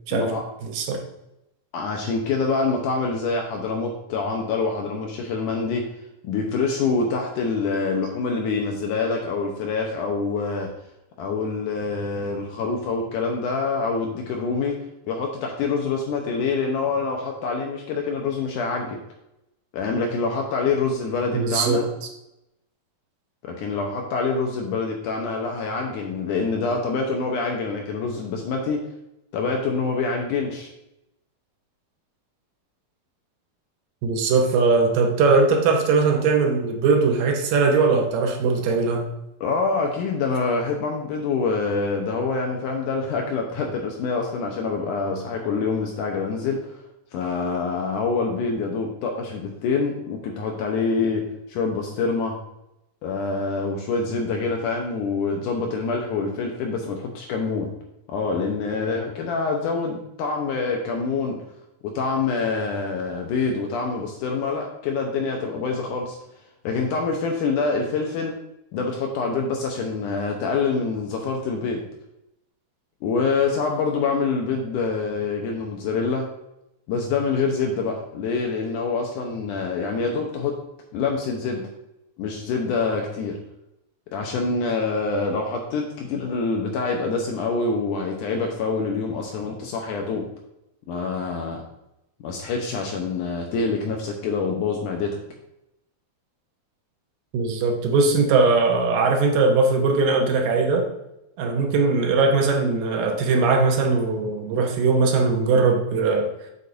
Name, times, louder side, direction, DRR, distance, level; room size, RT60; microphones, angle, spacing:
voice 1, 0.1-0.4 1.7-5.8 6.2-10.7 11.2-14.8 15.1-19.0 19.7-21.9 23.6-28.8 29.3-30.7 39.4-46.8 47.1-51.2 51.5-52.3 53.0-57.7 58.1-61.4 61.8-66.2 66.6-68.3 68.7-71.8 73.0-76.3 76.9-80.5 80.9-81.6 82.2-83.4 84.1-90.2 90.9-91.6 92.2-95.1, left 4 dB, 75° left, 2 dB, 2.0 m, -26 dB
voice 2, 0.6-1.0 21.3-21.9 34.0-39.1 97.3-100.9 101.4-106.3, right 4 dB, 75° right, 3 dB, 2.4 m, -20 dB
8.0 x 6.9 x 2.5 m, 0.87 s
omnidirectional pair, 4.3 m